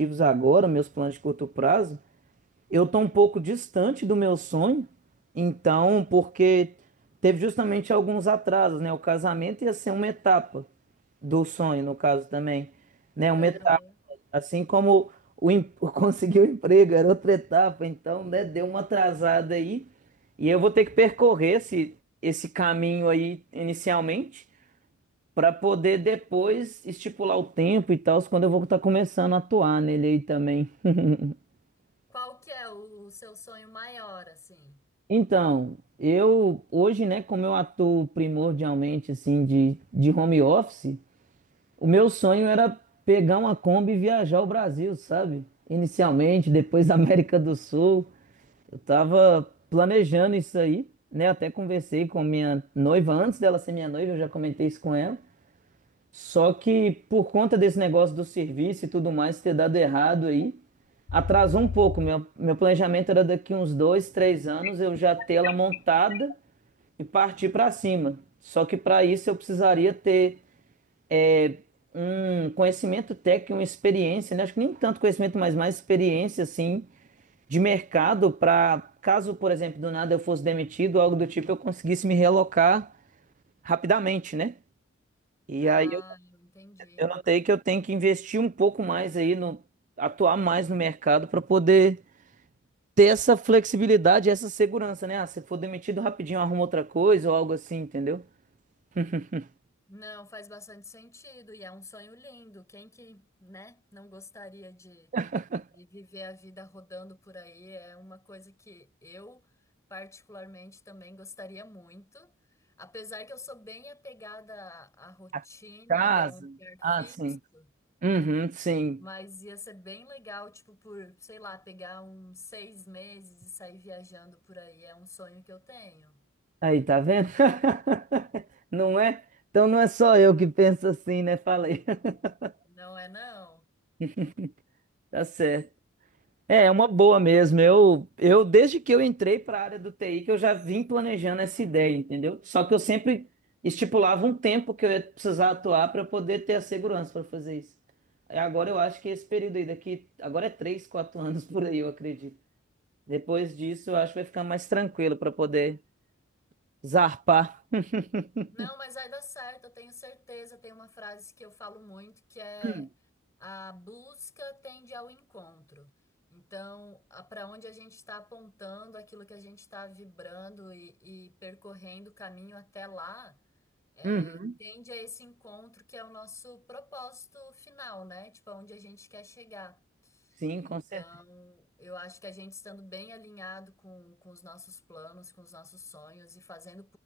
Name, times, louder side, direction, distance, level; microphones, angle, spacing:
voice 1, 0.0-2.0 2.7-4.9 5.4-6.7 7.2-10.6 11.2-12.7 13.2-13.8 14.3-15.1 15.4-19.8 20.4-21.9 22.2-24.4 25.4-31.3 35.1-41.0 41.8-42.8 43.1-45.4 45.7-48.1 48.9-50.8 51.1-55.2 56.1-60.6 61.1-66.3 67.0-70.4 71.1-71.6 71.9-76.9 77.5-82.9 83.6-84.5 85.5-86.0 87.0-89.6 90.0-92.0 93.0-98.2 99.0-99.4 105.1-105.6 115.3-115.4 115.9-116.3 116.8-117.4 118.0-119.0 126.6-128.4 128.7-129.2 129.5-132.5 134.0-134.5 135.1-135.7 136.5-143.2 143.6-147.6 148.3-152.3 153.1-155.8 156.8-158.5 162.6-162.8 174.0-174.5 180.4-181.0, right 4 dB, 40° right, 0.4 m, -23 dB
voice 2, 13.4-13.9 32.1-34.8 85.6-87.1 99.9-105.1 105.7-109.5 109.9-112.3 112.8-117.2 117.5-117.7 119.0-126.2 132.7-133.7 158.5-162.9 163.4-165.9 166.3-173.4 174.0-179.8 180.1-180.2 180.6-187.0, left 2 dB, 15° left, 6.0 m, -46 dB
sound 1, 60.4-60.5 61.1-62.1 64.6-66.3, left 7 dB, 60° left, 0.4 m, -31 dB
head